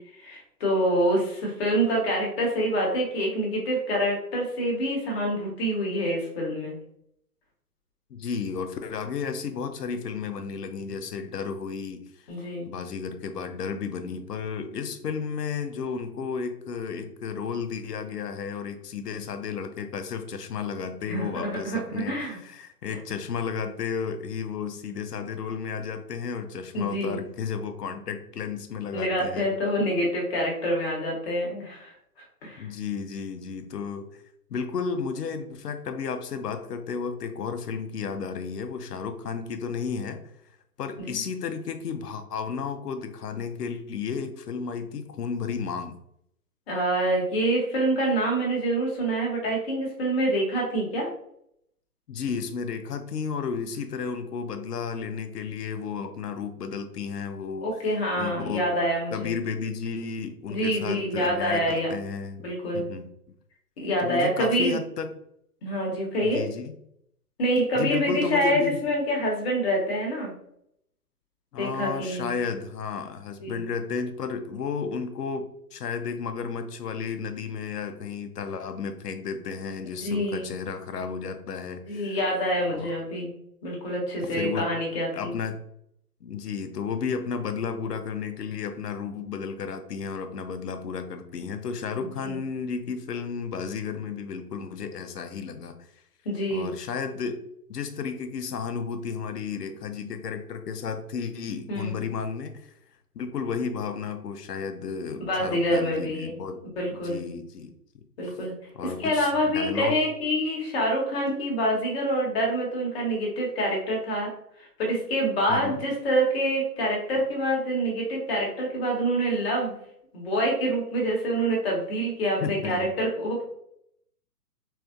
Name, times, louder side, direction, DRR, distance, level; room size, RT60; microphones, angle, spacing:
voice 1, 0.2-6.8 12.3-12.7 21.1-22.4 26.7-27.2 28.9-31.9 32.4-32.7 41.1-41.2 46.7-51.1 57.6-59.3 60.5-61.9 62.4-62.9 63.8-64.8 65.6-66.4 67.4-70.3 71.6-72.3 73.4-73.6 80.0-80.5 81.9-83.3 83.6-85.3 92.0-92.4 96.2-96.7 101.7-102.0 105.3-106.3 106.8-107.2 108.2-108.5 108.8-114.3 114.6-119.7 120.1-123.4, right 1 dB, 40° left, -1 dB, 1.1 m, -26 dB
voice 2, 8.1-12.0 12.6-29.5 32.6-34.2 34.5-40.2 40.8-46.0 52.1-57.7 58.2-58.7 59.1-61.6 61.9-62.4 62.7-63.1 64.0-65.1 66.2-66.7 67.8-68.8 71.5-82.2 82.7-82.9 84.2-84.7 85.1-85.6 86.2-95.8 96.5-97.4 97.7-102.7 103.2-106.6 106.9-107.7 108.7-110.0 115.5-115.8 122.4-122.9, left 6 dB, 75° left, 8 dB, 0.6 m, -33 dB
3.3 x 2.7 x 2.4 m, 0.74 s
figure-of-eight pair, 130°, 48 cm